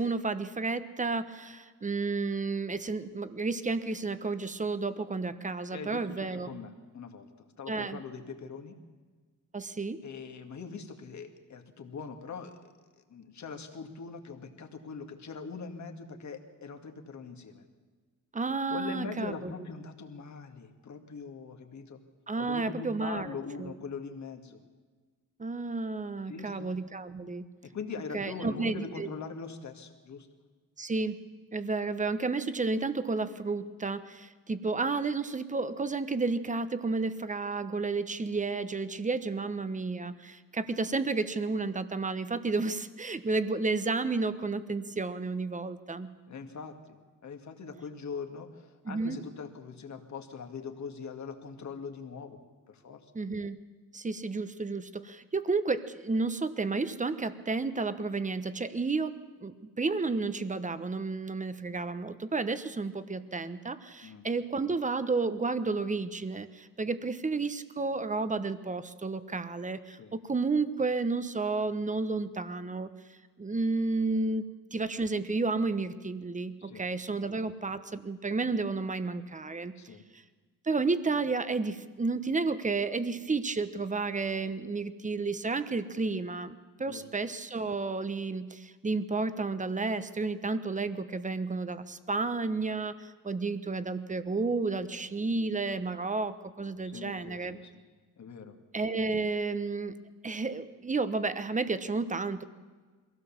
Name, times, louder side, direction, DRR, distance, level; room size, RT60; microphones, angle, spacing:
voice 1, 0.0-6.5 7.7-8.0 9.5-10.0 18.3-19.3 22.3-23.3 23.6-23.7 25.4-27.5 28.1-29.1 30.8-31.2 31.5-46.1 48.8-49.2 53.1-53.6 53.9-59.1 59.4-72.9 73.4-74.4 74.7-79.7 80.6-97.6 98.7-99.9 100.2-102.4, right 3 dB, 20° right, 12 dB, 1.1 m, -31 dB
voice 2, 5.7-7.3 7.6-8.7 10.0-12.6 13.1-17.7 18.7-22.0 22.4-24.6 26.3-26.7 27.6-30.3 46.3-47.0 47.2-52.4 52.7-53.1 64.0-64.3 69.9-70.2 76.6-77.2 79.8-80.0 86.9-87.1 96.8-97.8 98.2-98.6, left 5 dB, 55° left, 5 dB, 2.2 m, -42 dB
22.5 x 16.5 x 7.3 m, 1.4 s
cardioid pair, 95°, 34 cm